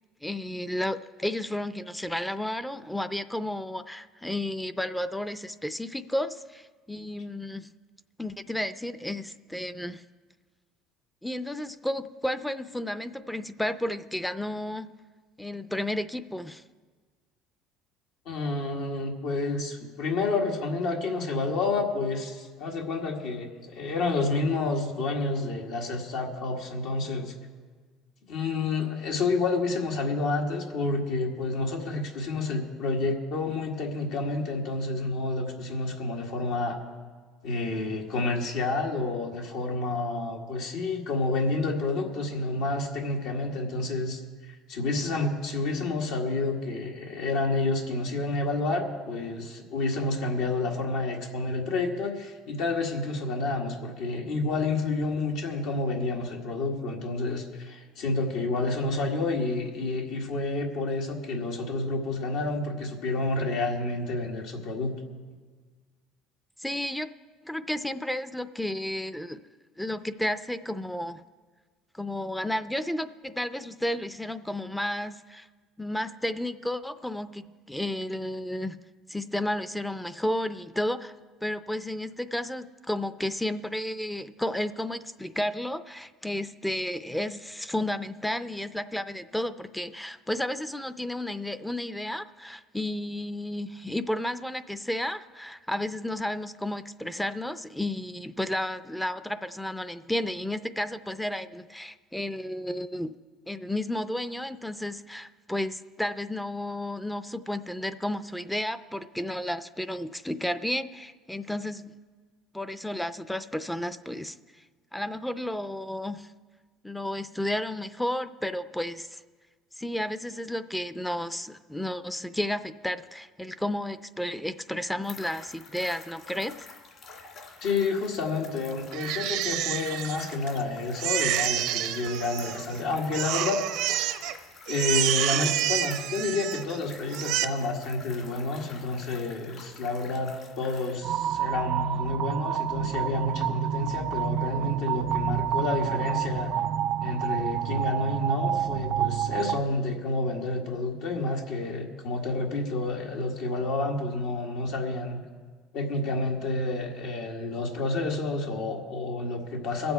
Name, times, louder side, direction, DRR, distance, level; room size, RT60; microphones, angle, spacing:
voice 1, 0.2-7.7 8.2-10.0 11.2-14.9 15.4-16.6 66.6-67.1 67.4-69.4 69.8-71.2 71.9-75.5 75.8-78.8 79.1-81.1 81.4-103.1 103.5-111.9 112.5-114.4 114.9-116.3 116.8-119.2 119.8-126.7, left 1 dB, 5° left, 12 dB, 0.4 m, -32 dB
voice 2, 18.2-27.3 28.3-36.8 37.4-64.9 127.6-134.0 134.7-146.5 147.0-155.2 155.7-159.9, left 3 dB, 80° left, 0 dB, 1.7 m, -29 dB
sound 1, 125.0-140.9, left 4 dB, 50° left, 2.0 m, -48 dB
Crying sobbing, 128.9-130.6 131.0-132.8 133.1-134.3 134.7-136.8 137.1-137.5, right 12 dB, 75° right, 0.7 m, -28 dB
sound 2, 141.0-149.6, right 10 dB, 55° right, 0.4 m, -29 dB
22.0 x 7.7 x 4.6 m, 1.5 s
cardioid pair, 120°, 0 cm